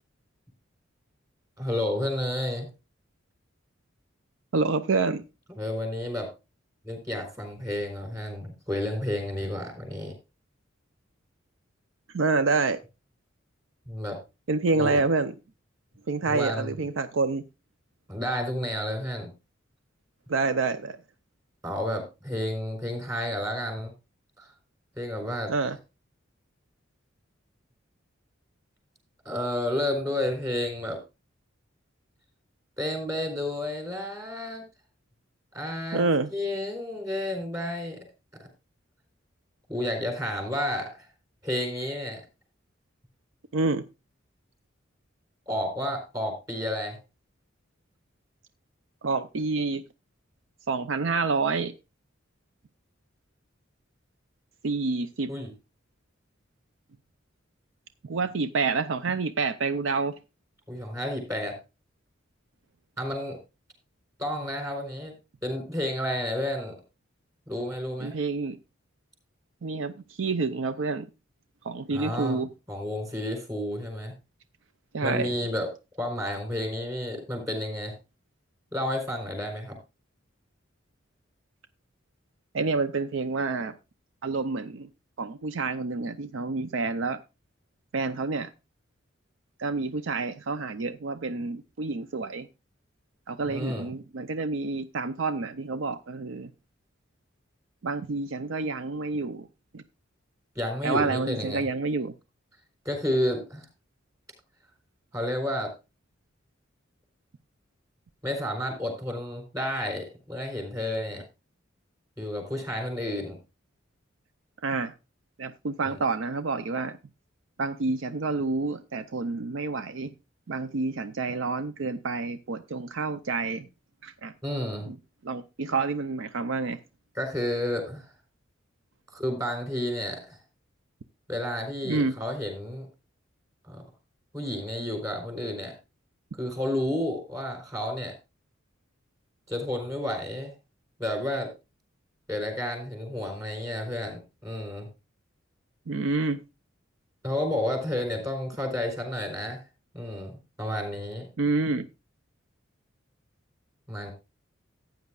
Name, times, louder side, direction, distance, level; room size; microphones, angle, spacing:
voice 1, 1.6-2.7 5.6-6.3 6.8-10.1 13.9-14.2 14.8-15.0 16.3-16.8 18.1-19.3 21.6-23.9 24.4-24.5 25.0-25.5 29.3-31.0 32.8-34.6 35.5-38.0 39.7-41.1 41.4-42.2 45.5-47.0 55.3-55.5 60.7-61.6 63.0-63.4 64.2-65.1 65.4-66.7 67.5-68.1 71.9-74.1 75.0-75.7 76.0-77.9 78.7-79.8 93.5-93.8 100.6-101.6 102.8-103.7 105.1-105.7 108.2-111.2 112.2-113.4 115.8-116.0 124.4-124.9 127.2-128.1 129.1-130.4 131.3-132.9 133.6-133.8 134.3-135.8 136.4-138.1 139.5-140.5 141.0-141.5 142.3-144.9 147.2-149.6 149.9-151.3 153.9-154.1, left 1 dB, 15° right, 4.0 m, -31 dB
voice 2, 4.5-5.2 12.1-12.8 14.5-15.3 16.1-17.4 20.3-21.0 25.5-25.8 35.9-36.3 43.5-43.8 49.0-49.8 50.7-51.7 54.6-55.3 58.0-60.2 68.0-68.6 69.6-71.1 71.6-72.5 74.9-75.3 82.5-83.8 84.2-84.9 85.2-87.2 87.9-88.5 89.6-92.5 93.3-96.5 97.8-99.5 99.7-99.8 100.8-102.1 114.6-114.9 115.4-117.0 117.6-120.1 120.5-123.7 124.0-124.3 124.8-125.0 125.2-126.8 131.8-132.1 145.9-146.4 151.4-151.9, right 3 dB, 70° right, 0.6 m, -28 dB
15.0 x 9.1 x 2.4 m
head